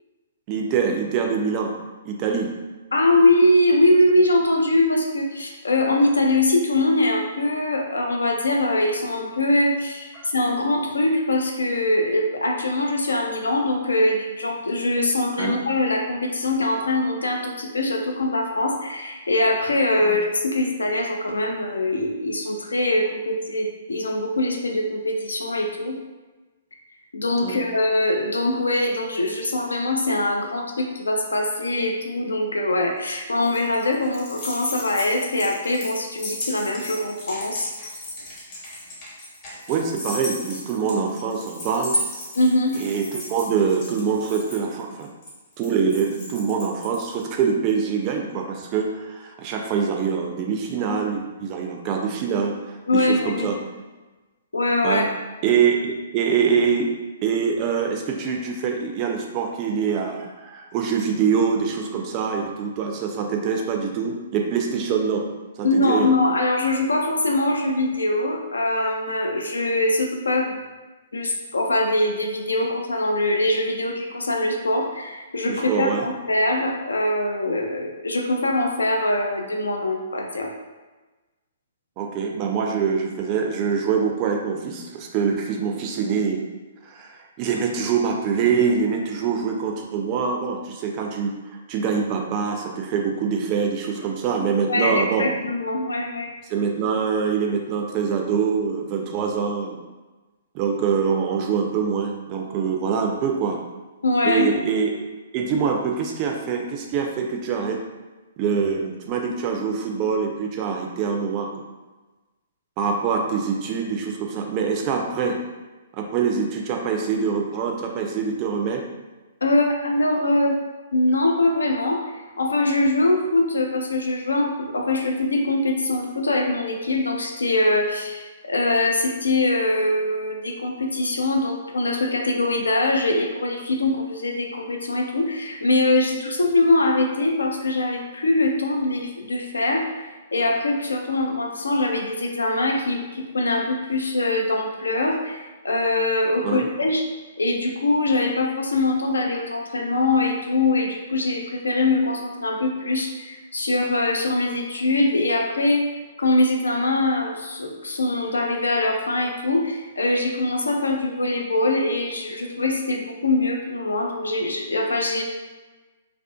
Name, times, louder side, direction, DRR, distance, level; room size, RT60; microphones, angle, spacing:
voice 1, 0.5-1.7 2.1-2.5 10.2-10.3 15.4-15.6 20.0-20.1 27.4-27.6 39.7-41.9 42.7-45.1 45.6-53.6 54.8-55.1 55.4-56.9 57.2-65.3 65.6-66.1 75.5-76.0 82.0-86.4 86.8-91.3 91.7-95.3 96.5-99.8 100.5-103.6 104.2-104.9 105.3-107.8 108.4-111.5 112.8-115.4 116.0-118.8 146.4-146.6, right 6 dB, 35° right, 2 dB, 0.3 m, -24 dB
voice 2, 2.9-26.0 27.1-37.7 42.4-42.7 52.9-53.5 54.5-55.1 65.6-70.6 71.1-80.5 94.7-96.3 104.0-104.5 119.4-120.6 120.9-147.0 147.4-155.8 156.2-165.2, left 2 dB, 75° left, 2 dB, 0.3 m, -22 dB
sound 1, 33.0-47.2, left 1 dB, 35° left, 1.0 m, -35 dB
2.5 x 2.3 x 2.2 m, 1.2 s
figure-of-eight pair, 120°, 0 cm